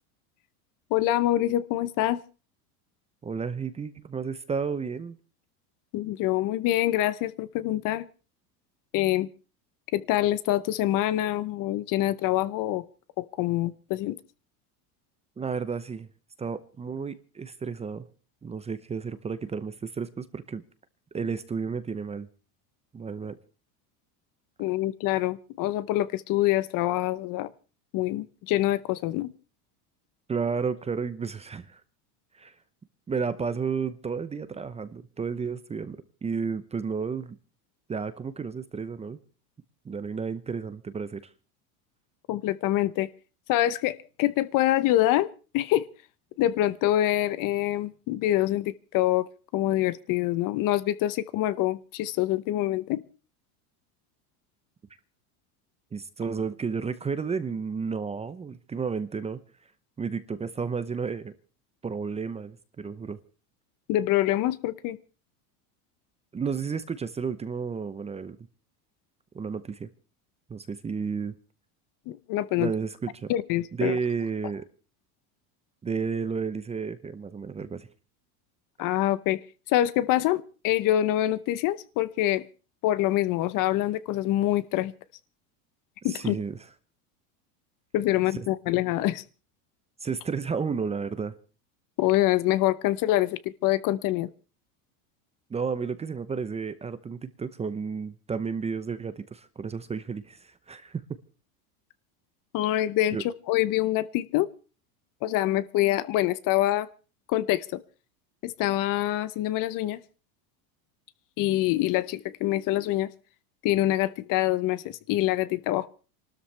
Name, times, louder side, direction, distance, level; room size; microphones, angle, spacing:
voice 1, 0.9-2.2 5.9-8.0 8.9-9.3 9.9-12.8 13.2-14.2 24.6-27.5 27.9-29.3 42.3-43.1 43.5-45.3 45.5-45.9 46.4-53.0 63.9-65.0 72.1-72.7 73.3-74.0 78.8-79.4 79.7-82.4 82.8-84.9 86.0-86.4 87.9-89.2 92.0-94.3 102.5-104.5 105.2-106.9 107.3-107.8 108.4-110.0 111.4-113.1 113.6-115.9, left 14 dB, 45° left, 0.9 m, -25 dB
voice 2, 3.2-5.2 15.4-16.1 16.4-18.0 18.4-20.6 21.1-22.3 22.9-23.4 30.3-31.8 32.3-32.5 33.1-37.4 37.9-39.2 39.8-41.2 55.9-59.4 60.0-61.3 61.8-63.2 66.3-68.4 69.3-69.9 70.5-71.4 72.6-73.3 73.8-74.6 75.8-77.9 86.1-86.6 88.3-88.5 90.0-91.3 95.5-101.2 103.1-103.2, right 5 dB, 15° right, 0.7 m, -32 dB
27.0 x 13.0 x 3.3 m
supercardioid pair, 135°, 46 cm